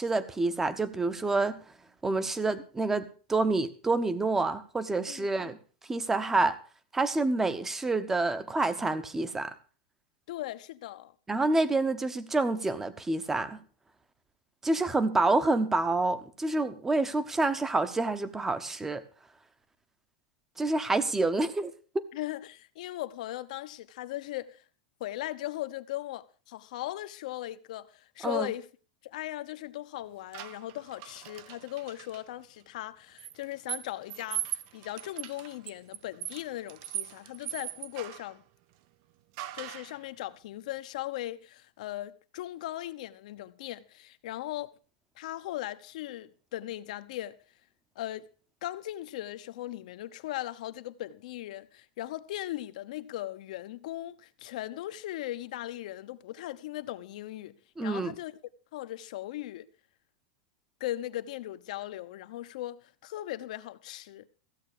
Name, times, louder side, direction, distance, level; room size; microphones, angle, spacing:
voice 1, 0.0-1.6 2.0-5.6 5.9-6.6 6.9-9.5 11.3-13.6 14.6-19.0 20.6-22.0 28.2-28.5 57.8-58.1, right 2 dB, 10° right, 0.9 m, -28 dB
voice 2, 10.3-11.1 22.1-24.6 25.0-28.7 29.0-38.4 39.5-44.7 45.2-47.3 47.9-48.2 48.6-58.3 58.7-59.7 60.8-64.3, left 15 dB, 60° left, 1.0 m, -38 dB
sound 1, 30.3-32.2 33.2-38.3 39.4-40.0, right 14 dB, 45° right, 0.7 m, -39 dB
15.0 x 8.0 x 6.6 m
supercardioid pair, 160°, 4 cm